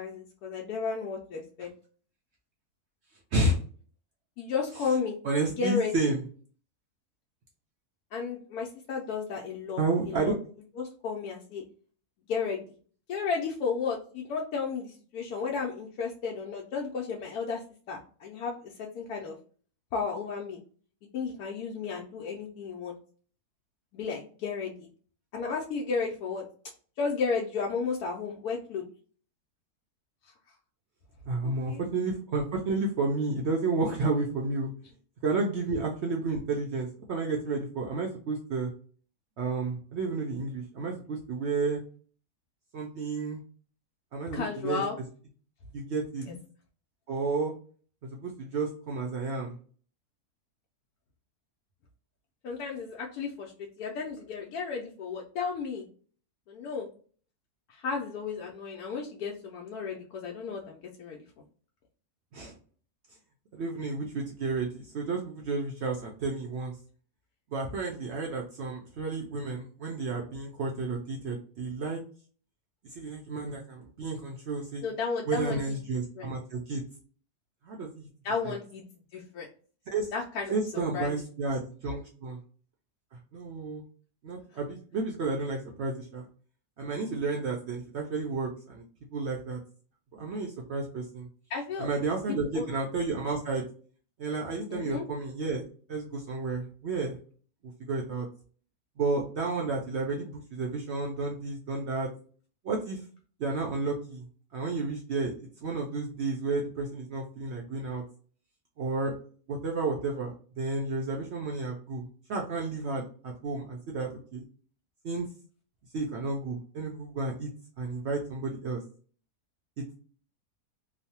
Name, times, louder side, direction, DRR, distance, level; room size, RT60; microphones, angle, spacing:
voice 1, 0.0-1.7 4.4-5.2 5.6-6.0 8.1-10.4 10.8-11.6 12.3-12.6 13.1-17.6 17.9-19.4 19.9-20.6 21.1-23.0 23.9-24.9 25.3-26.4 27.0-28.8 31.7-31.8 44.3-44.9 46.3-46.4 52.4-55.8 56.5-56.9 57.7-61.4 74.8-75.6 76.2-76.3 78.2-78.8 79.1-79.5 80.1-81.1 91.5-91.9 92.3-92.7 94.7-95.0, left 5 dB, 85° left, -1 dB, 1.1 m, -33 dB
voice 2, 3.3-3.6 5.2-6.2 9.8-10.3 31.3-34.7 35.2-38.7 39.4-41.8 42.7-43.4 44.1-44.8 45.7-46.3 47.1-47.5 48.0-49.6 62.3-62.5 63.5-66.7 67.5-72.0 72.9-74.8 75.3-76.8 77.6-78.1 78.4-78.5 79.9-80.1 80.5-82.4 83.3-83.8 84.2-86.3 86.8-88.8 89.1-89.6 90.1-91.3 91.8-93.6 94.2-95.6 95.9-97.2 97.9-98.3 99.0-102.1 102.6-103.0 103.4-104.3 104.5-105.3 105.6-108.0 108.8-109.1 109.5-114.4 115.0-115.3 115.9-117.5 117.8-118.8 119.8-120.0, right 3 dB, 65° right, 0 dB, 0.7 m, -31 dB
3.0 x 2.0 x 2.8 m, 0.42 s
omnidirectional pair, 1.6 m